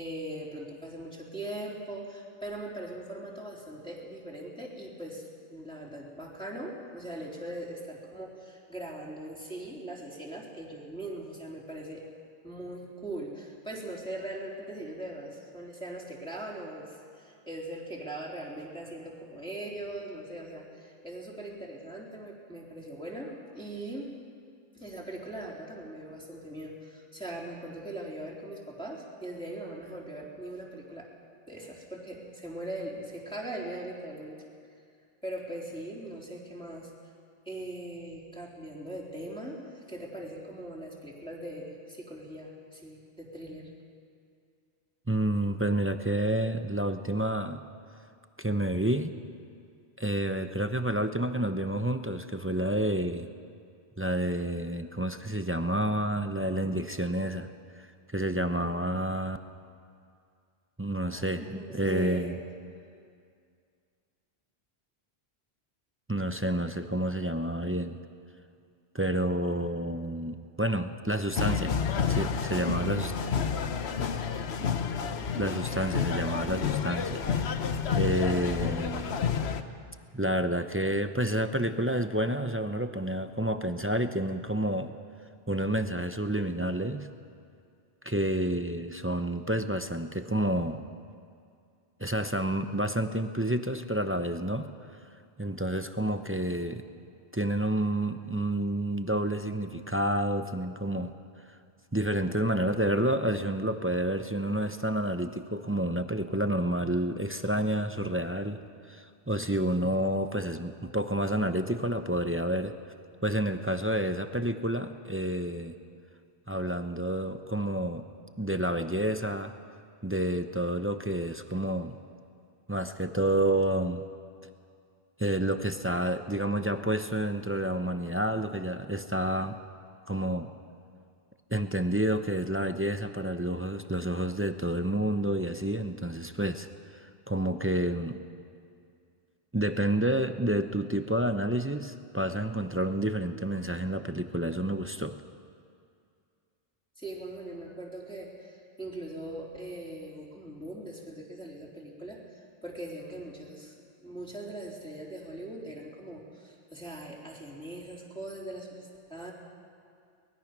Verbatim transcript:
Eh, pronto fue hace mucho tiempo, pero me parece un formato bastante diferente y pues la verdad bacano, o sea, el hecho de estar como grabando en sí las escenas ellos mismos, o sea, me parece muy cool. Pues no sé realmente si ellos de verdad son, sean los que graban o es, es el que graba realmente haciendo como ellos, no sé, o sea, eso es súper interesante, me, me pareció buena y esa película la verdad también me dio bastante miedo. O sea, me acuerdo que la iba a ver con mis papás y desde ahí no me volví a ver ni una película de esas porque se muere, se caga el miedo literalmente. Pero pues sí, no sé qué más. Eh, cambiando de tema, ¿qué te parecen como las películas de psicología, sí, de thriller? Mm, pues mira que la última que me vi, eh, creo que fue la última que nos vimos juntos, que fue la de, la de, ¿cómo es que se llamaba? La de la inyección esa, que se llamaba, no sé, No sé. eh, no sé, no sé cómo se llamaba bien, pero bueno, la sustancia, sí, se llamaba la, sus- la sustancia, se llamaba la sustancia. Eh, La verdad que pues esa película es buena, o sea, uno lo pone a- como a pensar y tienen como unos mensajes subliminales que son pues bastante como, o sea, están bastante implícitos, pero a la vez no. Entonces como que tienen un, un doble significado, tienen como diferentes maneras de verlo, así uno lo puede ver si uno no es tan analítico como una película normal, extraña, surreal, o si uno pues es un poco más analítico la podría ver. Pues en el caso de esa película, eh, hablando como de la belleza, de todo lo que es como más que todo eh, lo que está, digamos, ya puesto dentro de la humanidad, lo que ya está como entendido que es la belleza para los ojos, los ojos de todo el mundo y así, entonces pues como que depende de tu tipo de análisis, vas a encontrar un diferente mensaje en la película, eso me gustó. Sí, Juanjo, yo me acuerdo que incluso eh, hubo como un boom después de que salió esa película, porque decían que muchas, muchas de las estrellas de Hollywood eran como, o sea, hacían esas cosas de la sustancia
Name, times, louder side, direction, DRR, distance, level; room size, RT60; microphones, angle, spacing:
voice 1, 0.0-12.0 12.4-24.1 24.7-31.1 31.5-34.4 35.2-36.9 37.5-43.7 61.1-62.5 147.0-153.7 154.0-159.3, right 1 dB, 5° left, -5 dB, 3.7 m, -41 dB
voice 2, 45.1-47.6 48.4-49.1 50.0-53.3 54.0-59.4 60.8-62.4 66.1-68.0 68.9-71.7 72.1-73.1 75.3-77.2 77.9-79.2 80.1-84.9 85.5-87.1 88.0-90.8 92.0-96.9 97.3-101.6 101.9-108.6 108.8-112.7 113.2-115.8 116.5-118.0 118.4-119.5 120.0-122.0 122.7-124.0 125.2-129.6 130.1-130.5 131.5-138.2 139.5-145.2, right 1 dB, 15° right, 8 dB, 0.6 m, -29 dB
sound 1, 71.4-79.6, left 6 dB, 85° left, 1.2 m, -30 dB
23.5 x 20.0 x 6.0 m, 2.3 s
omnidirectional pair, 1.1 m